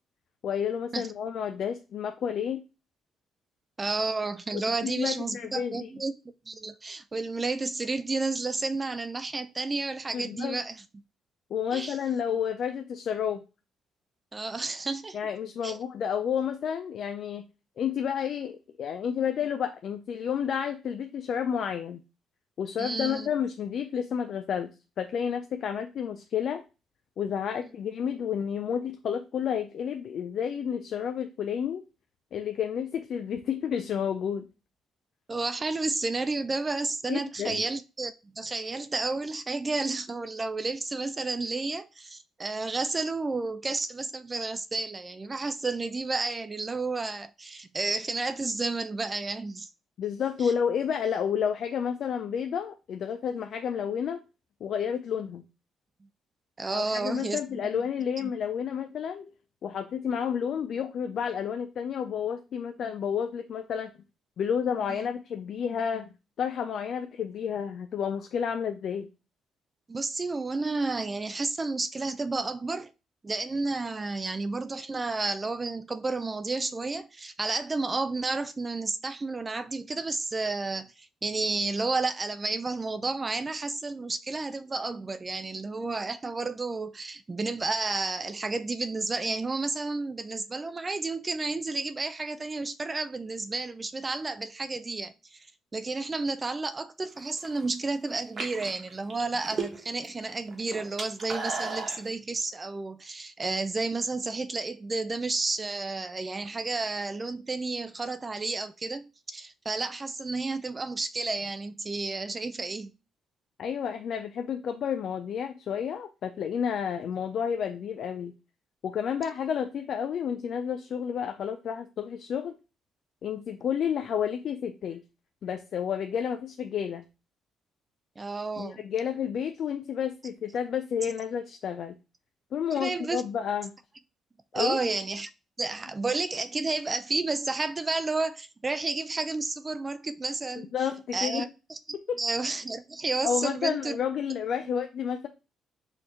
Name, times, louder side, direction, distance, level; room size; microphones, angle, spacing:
voice 1, 0.4-2.6 4.5-5.9 10.1-10.6 11.5-13.4 15.1-17.4 17.8-22.0 22.6-24.7 25.0-26.6 27.2-31.8 32.3-34.4 37.1-37.6 50.0-54.2 54.6-55.4 56.7-59.3 59.6-63.9 64.4-69.1 113.6-118.3 118.8-122.5 123.2-125.0 125.4-127.0 128.6-132.0 132.5-133.7 134.5-134.8 140.6-141.5 141.9-142.2 143.2-145.3, left 8 dB, 65° left, 0.4 m, -30 dB
voice 2, 3.8-6.1 6.5-10.8 11.7-12.0 14.3-15.2 15.6-15.8 22.8-23.3 35.3-49.7 50.4-50.5 56.6-57.8 58.2-58.3 64.9-65.0 69.9-72.9 73.2-95.5 95.7-112.9 128.2-128.8 132.7-133.2 134.5-135.3 135.6-140.7 141.1-141.8 142.2-144.0, right 3 dB, 25° right, 0.3 m, -31 dB
sound 1, 97.2-97.6 98.2-100.1 100.4-102.0, right 4 dB, 45° right, 1.2 m, -35 dB
4.2 x 2.9 x 3.7 m
cardioid pair, 90°, 0 cm